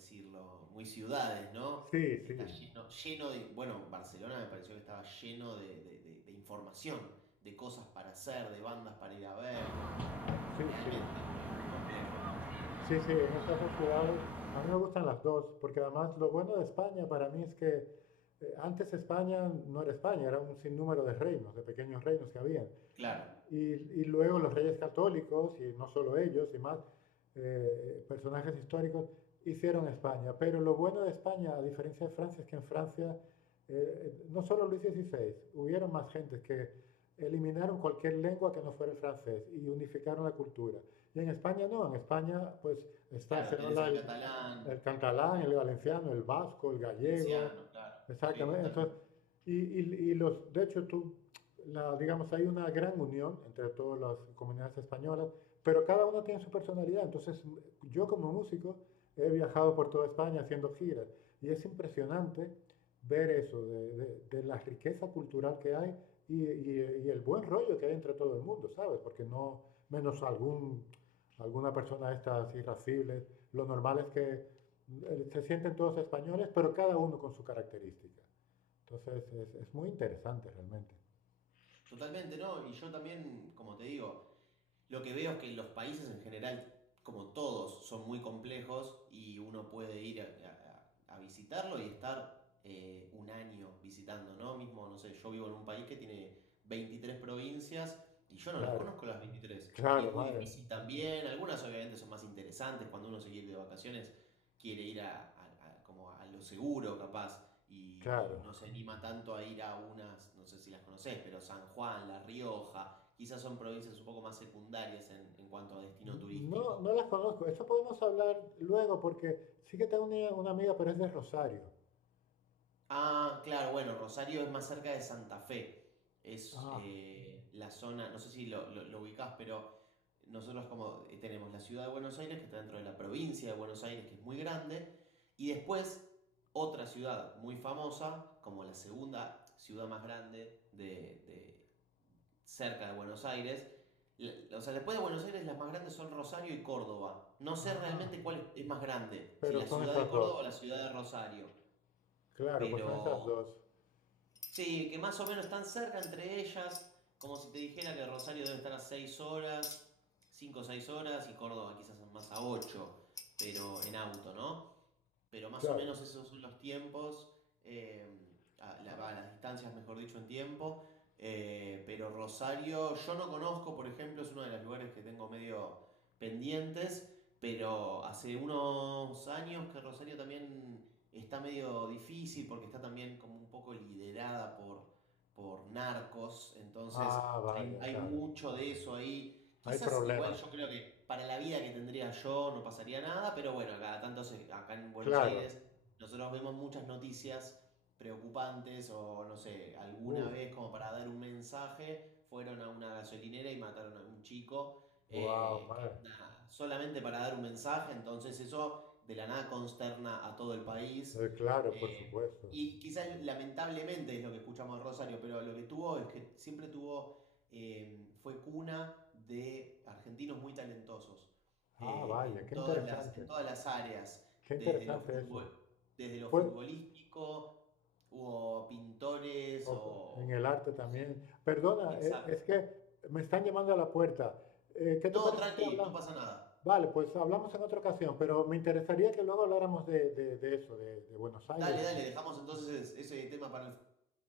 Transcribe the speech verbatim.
decirlo, muy ciudades, ¿no? Sí, sí. Está lleno, lleno de, bueno, Barcelona me pareció que estaba lleno de, de, de, de información, de cosas para hacer, de bandas para ir a ver, Sí, sí. realmente complejo. Sí, sí, en esas dos ciudades, a mí me gustan las dos, porque además lo bueno de España para mí es que eh, antes España no era España, era un sinnúmero de reinos, de pequeños reinos que habían. Claro, Y, y luego los reyes católicos, y no solo ellos, y más eh, personajes históricos, hicieron España. Pero lo bueno de España, a diferencia de Francia, es que en Francia eh, no solo Luis dieciséis, hubieron más gentes que eliminaron cualquier lengua que no fuera el francés y unificaron la cultura. Y en España no, en España pues está claro, se tenés habla el el, catalán, el catalán, el valenciano, el vasco, el gallego, valenciano, claro, sí, exactamente. Entonces, totalmente. y, y- y los, de hecho, tú, la, digamos, hay una gran unión entre todas las comunidades españolas, pero cada una tiene su personalidad. Entonces, yo como músico he viajado por toda España haciendo giras y es impresionante ver eso, de, de- de la riqueza cultural que hay y, y- y el buen rollo que hay entre todo el mundo, ¿sabes? Porque no, menos algún, alguna persona de estas irascibles, lo normal es que eh, se sienten todos españoles, pero cada uno con su característica. Entonces, es, es muy interesante realmente. Totalmente, ¿no? Y yo también, como te digo, lo que veo es que los países en general, como todos, son muy complejos y uno puede ir a, a- a visitarlo y estar eh, un año visitando, ¿no? Mismo, no sé, yo vivo en un país que tiene veintitrés provincias y yo no las Claro, conozco las veintitrés. Y claro, es muy madre. difícil también, algunas obviamente son más interesantes cuando uno se quiere ir de vacaciones, quiere ir a, a- a- como a lo seguro capaz y, y Claro. no se anima tanto a ir a unas, no sé si las conoces, pero San Juan, La Rioja, quizás son provincias un poco más secundarias en, en cuanto a destino No, turístico. no las conozco. Eso podemos hablar luego porque sí que tengo una, una amiga, pero es de Rosario. Ah, claro, bueno, Rosario es más cerca de Santa Fe. Es Ah, eh, la zona, no sé si lo, lo, lo ubicás, pero nosotros como eh, tenemos la ciudad de Buenos Aires, que está dentro de la provincia de Buenos Aires, que es muy grande, y después otra ciudad muy famosa, como la segunda ciudad más grande de, de cerca de Buenos Aires. La- O sea, después de Buenos Aires las más grandes son Rosario y Córdoba. No sé ah, realmente cuál es más grande, si pero la son ciudad de esas Córdoba o dos. la ciudad de Rosario. Claro, pues son esas Pero dos. sí, que más o menos están cerca entre ellas, como si te dijera que Rosario debe estar a seis horas, cinco o seis horas, y Córdoba quizás más a ocho, pero en auto, ¿no? Pero más o Claro. menos esos son los tiempos, eh, a- la- a las distancias, mejor dicho, en tiempo. Eh, pero Rosario, yo no conozco, por ejemplo, es uno de los lugares que tengo medio pendientes, pero hace unos años que Rosario también está medio difícil porque está también como un poco liderada por, por narcos, entonces Ah, hay, vaya, hay claro. mucho de eso ahí. Hay Quizás igual problemas. yo creo que para la vida que tendría yo no pasaría nada, pero bueno, cada tanto se- acá en Buenos Claro. Aires nosotros vemos muchas noticias preocupantes o no sé, alguna Uf, vez como para dar un mensaje fueron a una gasolinera y mataron a un chico, wow, eh, que madre. nada, solamente para dar un mensaje, entonces eso de la nada consterna a todo el país. Eh, claro, por eh, supuesto. y quizás lamentablemente es lo que escuchamos de Rosario, pero lo que tuvo es que siempre tuvo, eh, fue cuna de argentinos muy talentosos, Ah, eh, vaya, en qué todas las, en interesante. todas las áreas, Qué desde lo interesante eso. fútbol, desde lo Pues, futbolístico, hubo pintores o en el o... arte Sí, también. Perdona, eh, es exacto. que me están llamando a la puerta. Eh, ¿qué te No, parece si tranqui, no hablamos? pasa nada. Vale, pues hablamos en otra ocasión, pero me interesaría que luego habláramos de, de- de eso, de, de Buenos Aires. Dale, dale, dejamos entonces ese tema para el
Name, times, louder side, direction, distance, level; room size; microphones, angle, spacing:
voice 1, 0.0-1.8 2.4-7.1 7.4-10.1 10.6-12.2 23.0-23.3 43.3-44.7 45.3-45.5 47.0-48.0 48.3-48.9 81.9-84.2 84.9-86.6 87.0-90.8 91.1-92.3 92.6-96.3 96.6-97.9 98.3-99.7 100.0-104.2 104.6-107.4 107.7-116.8 122.9-125.7 126.2-129.7 130.3-134.8 135.4-136.0 136.5-139.3 139.6-141.5 142.5-143.6 144.2-151.5 152.6-153.3 154.5-156.8 157.2-159.8 160.3-162.9 163.4-164.6 165.3-167.2 167.6-168.3 168.6-170.9 171.2-175.7 176.2-177.0 177.4-180.8 181.1-184.8 185.4-187.2 187.5-195.5 196.0-197.5 198.0-202.0 202.3-204.7 205.1-205.7 206.0-211.1 211.7-212.0 212.5-217.1 217.5-221.2 221.8-224.2 224.5-225.5 226.0-227.5 228.1-230.3 232.1-232.2 235.1-236.4 241.6-243.8, right 4 dB, 40° right, 1.5 m, -44 dB
voice 2, 1.9-2.6 10.3-11.1 12.8-14.3 14.5-17.9 18.4-22.7 23.5-26.8 27.4-29.1 29.5-33.2 33.7-36.7 37.2-40.8 41.1-44.0 44.7-47.6 48.1-48.9 49.5-51.1 51.6-55.3 55.6-58.8 59.2-61.1 61.4-62.6 63.0-66.0 66.3-69.6 69.9-70.8 71.4-73.3 73.5-74.5 74.9-77.9 78.9-80.8 98.6-98.9 99.7-100.4 108.0-108.5 116.0-119.4 119.7-121.7 126.5-126.8 147.8-148.0 149.4-150.3 152.4-153.5 165.6-165.9 168.9-169.1 186.9-188.1 189.7-190.3 195.0-195.5 200.1-200.4 205.1-206.0 211.1-212.5 221.8-223.1 224.5-225.4 226.3-226.5 229.7-232.7 233.0-234.4 234.7-235.9 236.6-241.8, left 11 dB, 55° left, 0.4 m, -36 dB
sound 1, 9.5-14.8, right 1 dB, 10° right, 1.1 m, -43 dB
sound 2, 154.4-154.7 155.3-155.5 156.0-156.2 156.6-156.9 157.2-157.9 158.1-158.5 159.6-159.8 160.2-160.3 161.6-161.7 162.1-162.9 163.2-164.3, left 3 dB, 20° left, 0.8 m, -47 dB
6.4 x 4.3 x 5.5 m
cardioid pair, 110°, 17 cm